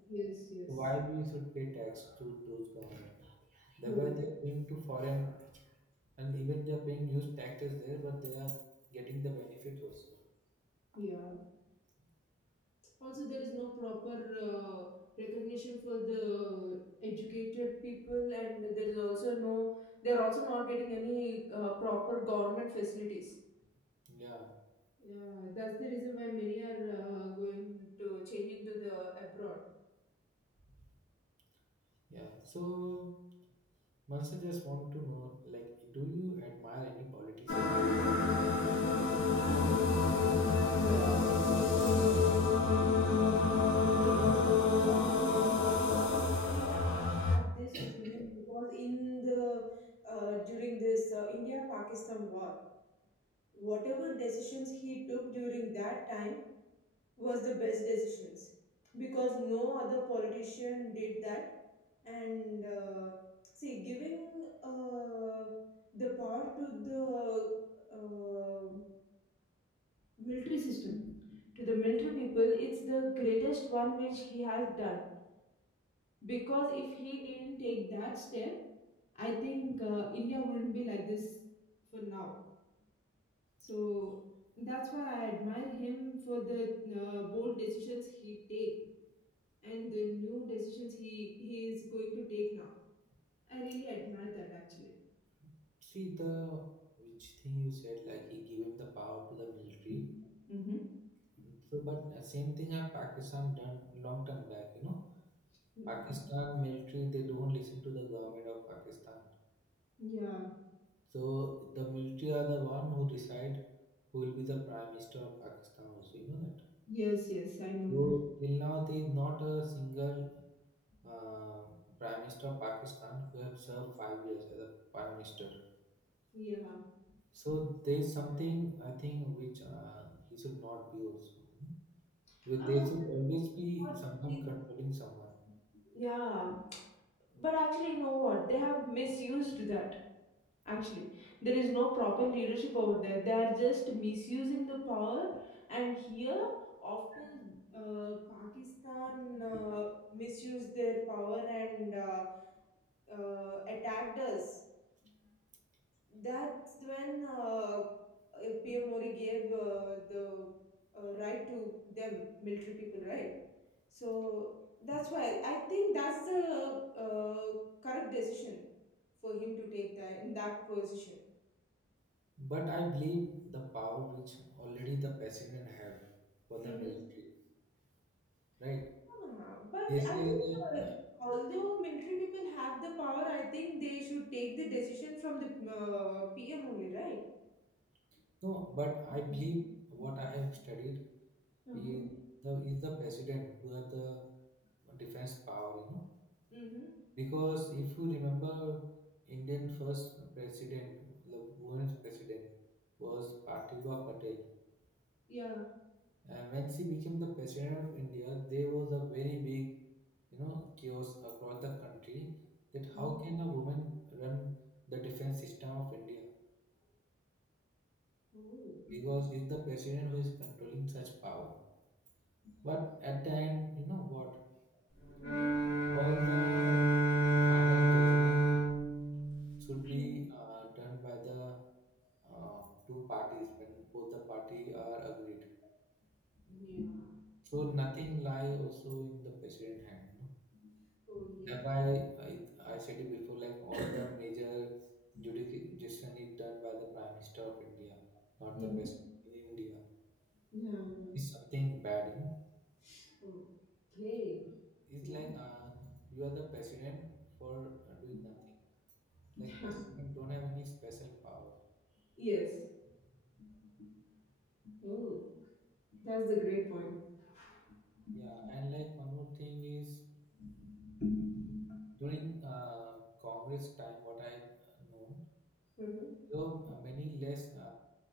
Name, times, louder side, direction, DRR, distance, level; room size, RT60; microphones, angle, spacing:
voice 1, 0.1-0.7 3.8-4.1 11.0-11.4 13.0-14.9 15.2-19.7 20.0-23.3 25.0-29.6 39.4-41.4 43.4-45.5 45.9-49.7 50.0-52.6 53.5-56.4 57.2-58.5 58.9-61.5 62.0-63.2 63.6-65.5 65.9-67.5 67.9-68.8 70.2-75.0 76.2-78.6 79.2-81.3 81.9-82.4 83.6-84.2 84.6-88.9 89.6-92.7 93.5-94.9 99.9-100.2 100.5-100.8 101.4-101.5 105.8-106.2 110.0-110.5 116.9-118.0 126.3-126.8 132.6-132.9 133.8-134.0 134.3-134.4 135.7-136.8 137.3-139.9 140.7-152.3 153.1-154.4 156.1-157.9 158.3-160.5 160.9-163.3 163.9-164.5 164.8-167.6 167.8-168.6 169.2-171.2 176.6-176.9 179.1-180.8 181.2-187.2 189.3-189.5 190.0-190.2 191.7-192.0 196.5-196.9 205.3-205.7 212.9-213.2 218.3-219.1 222.4-222.7 225.2-225.6 229.9-230.1 236.5-237.1 237.5-237.6 240.6-240.8 241.1-241.5 245.1-245.3 248.5-248.9 250.5-251.2 252.8-253.5 253.9-254.5 255.0-255.3 258.1-258.3 259.4-259.8 262.2-262.6 263.4-264.0 264.6-265.2 265.9-267.0 267.3-267.6 268.0-268.5 270.4-271.9 275.8-276.1, equal, 35° left, -3 dB, 0.6 m, -38 dB
voice 2, 0.7-5.5 6.2-8.6 8.9-10.2 24.1-24.5 32.1-33.1 34.1-37.8 44.1-44.3 45.3-45.4 47.7-48.1 95.4-95.5 95.8-96.7 97.0-100.1 101.4-105.0 105.9-109.2 111.1-113.6 114.1-116.5 117.9-120.4 121.0-121.7 122.0-124.7 124.9-125.6 127.3-131.2 131.5-131.7 132.5-135.3 147.1-147.2 172.4-176.0 176.5-177.3 178.6-178.9 179.9-180.9 188.4-189.6 189.9-191.0 191.7-192.0 192.4-194.2 194.8-196.0 197.2-198.8 199.3-202.5 203.0-204.4 206.2-209.7 210.3-212.3 212.7-214.5 214.9-216.2 218.9-221.5 222.6-224.4 225.9-226.8 227.5-228.5 229.7-231.6 232.2-235.4 237.5-240.3 241.5-244.7 245.2-248.0 248.4-248.9 249.3-249.8 251.1-252.3 254.9-257.1 257.4-258.3 259.4-261.5 268.1-270.0 272.0-274.4 274.8-275.2 276.3-277.7, right 1 dB, 40° right, 1 dB, 0.4 m, -40 dB
sound 1, 37.5-47.4, left 4 dB, 70° left, 0.4 m, -29 dB
sound 2, 225.2-229.9, right 2 dB, 90° left, 1.1 m, -30 dB
3.7 x 2.1 x 2.7 m, 0.96 s
head